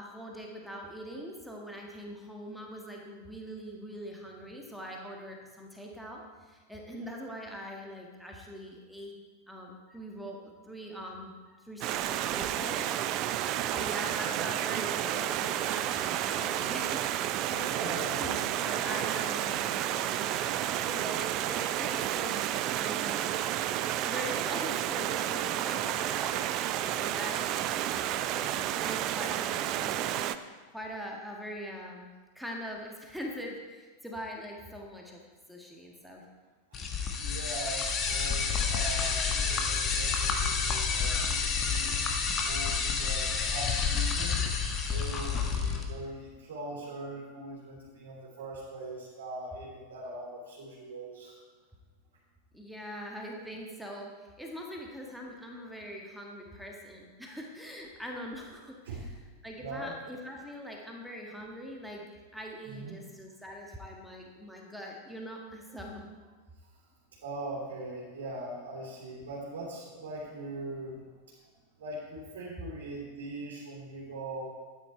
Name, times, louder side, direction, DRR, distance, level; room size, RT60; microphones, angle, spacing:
voice 1, 0.0-9.2 9.5-23.2 24.0-26.4 26.8-32.1 32.4-35.2 35.5-36.2 52.5-54.1 54.4-59.1 59.4-62.0 62.3-66.0, equal, ahead, -1 dB, 1.7 m, -42 dB
Stream, 11.8-30.4, right 12 dB, 40° right, 0.5 m, -31 dB
voice 2, 17.6-18.2 36.7-36.8 37.2-44.4 44.9-51.4 58.8-59.1 59.6-59.9 62.6-63.0 66.6-66.7 67.2-71.4 71.8-74.4, right 2 dB, 55° right, -5 dB, 3.2 m, -41 dB
sound 1, 36.7-45.8, left 5 dB, 25° left, 1.5 m, -29 dB
13.0 x 9.5 x 4.6 m, 1.4 s
figure-of-eight pair, 90°, 0 cm